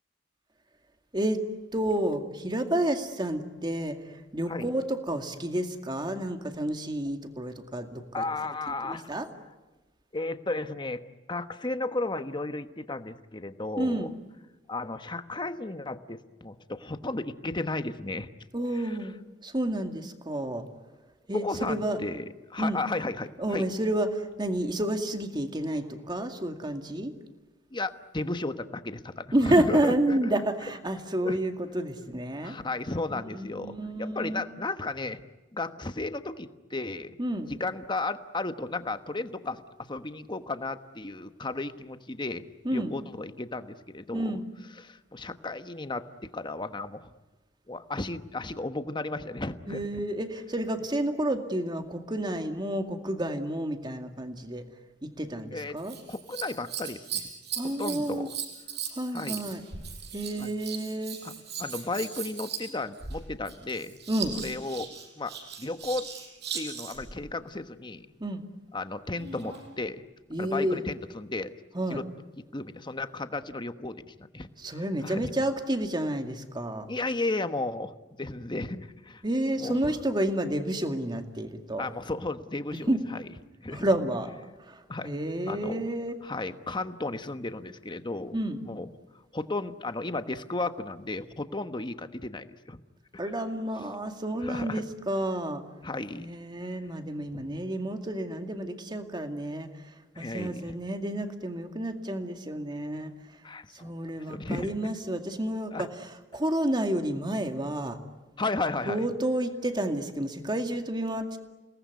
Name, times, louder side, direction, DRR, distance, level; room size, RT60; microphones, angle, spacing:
voice 1, 1.7-4.0 4.3-8.3 8.8-9.3 13.8-14.1 18.5-19.1 19.4-20.6 21.3-22.0 22.6-22.8 23.4-27.1 29.3-32.6 33.1-34.4 37.2-37.5 42.6-42.9 44.1-44.4 49.7-54.7 55.0-56.0 57.6-58.3 59.0-59.6 60.1-61.2 64.1-64.4 68.2-68.4 70.3-70.8 71.7-72.0 74.6-76.9 79.2-81.9 82.9-83.0 83.7-84.3 84.7-86.2 88.3-88.6 93.2-95.6 96.1-99.7 100.2-103.1 103.7-108.0 108.9-111.4, right 1 dB, 25° right, 6 dB, 2.2 m, -30 dB
voice 2, 8.1-9.1 10.1-11.0 11.3-14.1 14.7-18.3 18.7-19.0 21.3-23.7 27.7-30.2 31.2-31.4 32.0-32.1 32.4-35.2 35.5-37.2 37.5-42.4 42.7-44.4 44.8-47.1 47.7-50.0 55.5-55.8 56.1-57.3 57.8-58.3 59.1-59.4 60.4-60.5 61.2-61.3 61.6-64.0 64.4-64.9 65.2-66.1 66.5-68.1 68.7-70.0 70.4-71.5 71.9-72.0 72.5-74.5 75.0-75.3 76.9-77.9 78.2-79.2 79.6-80.0 81.8-83.2 83.6-83.8 84.9-85.1 85.5-85.9 86.2-88.4 88.6-88.9 89.3-92.8 94.4-94.8 95.8-96.3 97.3-97.5 100.1-100.7 103.4-103.9 104.3-104.9 105.7-105.9 108.4-109.1, left 2 dB, 25° left, 10 dB, 1.2 m, -34 dB
Scissors, 55.8-67.1 69.1-69.7 70.4-70.5, right 7 dB, 65° right, 5.9 m, -38 dB
29.5 x 19.0 x 9.6 m, 1.2 s
head